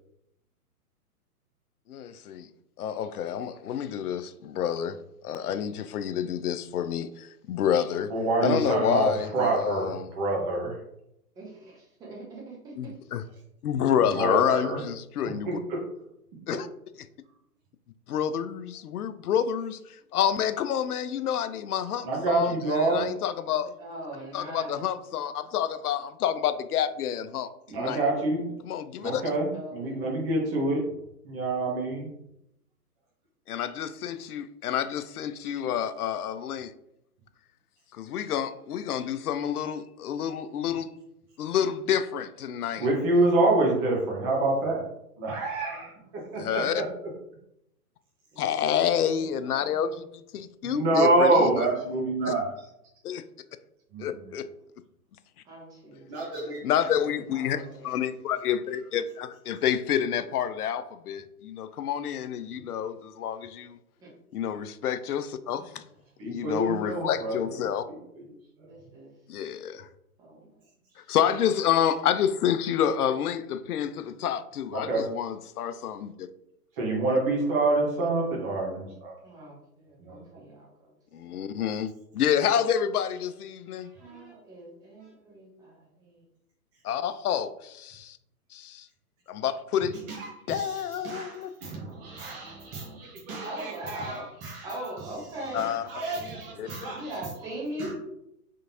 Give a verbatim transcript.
Let me see. Uh, okay, I'm, let me do this, brother. Uh, I need you for you to do this for me, brother. Well, why I don't know why. Proper um, brother. Brother, I'm just trying to. Brothers, we're brothers. Oh man, come on, man. You know I need my hump I song, man. I ain't talking about. Oh, I'm talking about the hump song. I'm talking about. I'm talking about the Gap Band hump tonight. I got you. Come on, give it okay. up. Okay, let me let me get to it. You know what I mean? And I just sent you. And I just sent you a, a, a link. Cause we gonna we gonna do something a little a little little a little different tonight. With you is always different. How about that? Hey. Hey, and not L G B T Q. No, absolutely not. Not that we, not that we, we hate on anybody if they if, if they fit in that part of the alphabet. You know, come on in and you know, as long as you you know respect yourself, you know, and reflect yourself. Yeah. So I just um I just sent you the uh, link to pin to the top too. Okay. I just wanted to start something different. So you want to be starting something or mm-hmm. Yeah, how's everybody this evening? How is everybody? Oh, I'm about to put it down. Oh, wow. Oh, okay. Uh, yeah, theme music?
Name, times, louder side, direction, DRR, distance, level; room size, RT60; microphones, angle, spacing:
voice 1, 1.9-2.5 2.8-5.0 5.2-8.1 8.4-10.1 12.8-13.2 13.6-15.6 16.5-16.7 18.1-23.7 24.3-27.5 27.7-28.0 28.6-29.2 33.5-36.7 37.9-40.9 41.4-42.9 46.4-46.8 48.4-51.7 52.3-52.4 53.0-53.2 54.0-54.5 56.6-63.8 64.3-65.8 66.2-67.8 69.3-69.9 71.1-76.3 81.1-83.9 86.8-88.2 88.5-88.9 89.3-90.1 90.5-91.5 95.5-95.8 96.6-96.7, left 9 dB, 75° left, 12 dB, 0.5 m, -28 dB
voice 2, 8.1-10.8 14.1-14.8 22.0-23.1 27.7-28.4 29.0-30.8 31.2-32.1 42.8-44.9 45.2-46.9 50.6-52.5 53.9-54.0 56.1-56.6 62.6-62.7 66.2-67.7 68.6-68.7 74.7-75.1 76.8-79.1 80.0-80.2 84.0-84.3 90.1-95.0 95.4-97.1 97.8-97.9, right 2 dB, 25° right, -2 dB, 1.2 m, -27 dB
voice 3, 11.4-12.9 23.8-24.8 29.5-30.0 45.7-45.8 48.3-50.0 55.4-56.6 57.0-58.0 64.0-64.1 65.6-65.7 68.7-69.1 70.2-70.5 79.2-80.7 81.3-81.4 84.0-86.2 93.4-94.3 94.6-95.7 96.9-97.9, right 1 dB, 10° right, -4 dB, 0.6 m, -41 dB
3.7 x 3.5 x 2.8 m, 0.79 s
hypercardioid pair, 135°, 46 cm